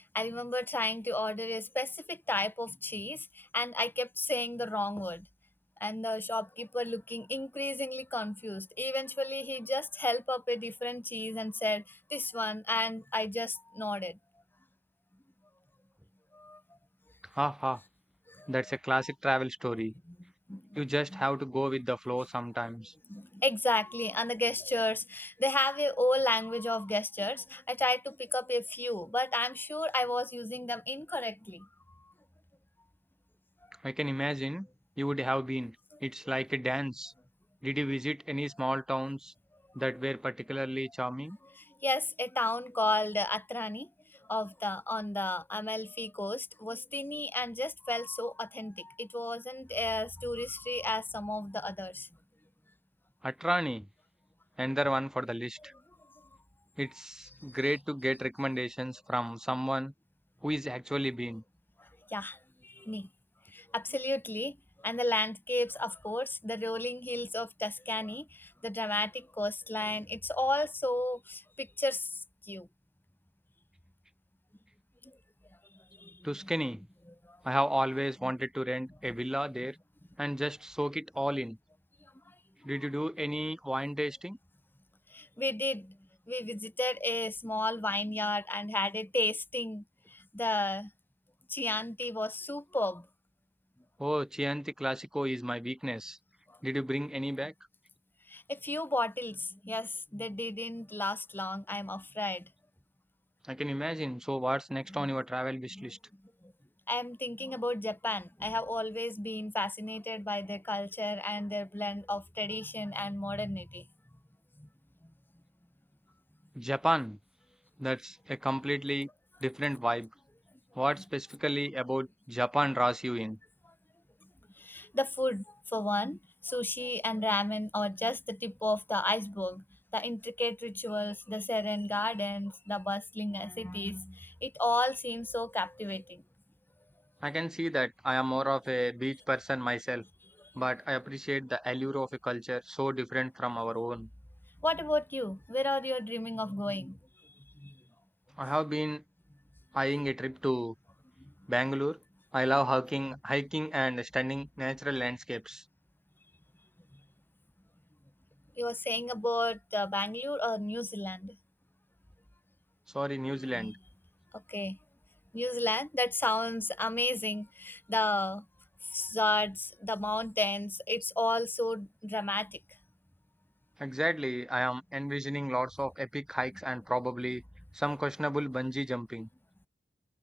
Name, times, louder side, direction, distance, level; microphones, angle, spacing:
voice 1, 0.1-5.3 5.8-14.2 16.3-16.6 18.3-18.5 20.5-20.8 21.1-21.2 23.1-31.7 41.6-43.9 44.3-52.1 62.1-62.4 62.6-63.1 63.5-64.6 64.8-72.2 72.4-72.7 76.0-76.1 76.4-76.5 85.1-86.0 86.3-89.8 90.3-90.9 91.5-93.0 98.3-102.4 105.0-105.1 105.7-105.9 106.9-113.8 114.6-114.7 124.6-125.4 125.7-126.2 126.4-129.6 129.9-136.2 144.6-147.0 147.6-147.7 158.6-161.4 163.3-163.8 164.3-164.8 165.3-168.4 168.9-172.6, left 2 dB, 10° left, 1.3 m, -33 dB
voice 2, 17.3-17.8 18.5-19.9 20.8-22.9 33.8-34.7 35.0-35.8 36.0-37.1 37.6-39.3 39.8-41.4 53.2-53.9 54.6-55.7 56.8-59.9 60.4-61.4 76.2-76.8 77.4-79.8 80.2-81.6 82.6-84.4 94.0-96.2 96.6-97.5 103.5-106.0 116.5-117.2 117.8-119.1 119.4-120.1 120.8-123.4 137.2-140.0 140.6-144.1 148.4-149.0 149.7-150.7 151.5-152.0 152.3-155.6 162.9-163.8 173.8-177.4 177.7-179.3, equal, 5° right, 1.8 m, -32 dB
head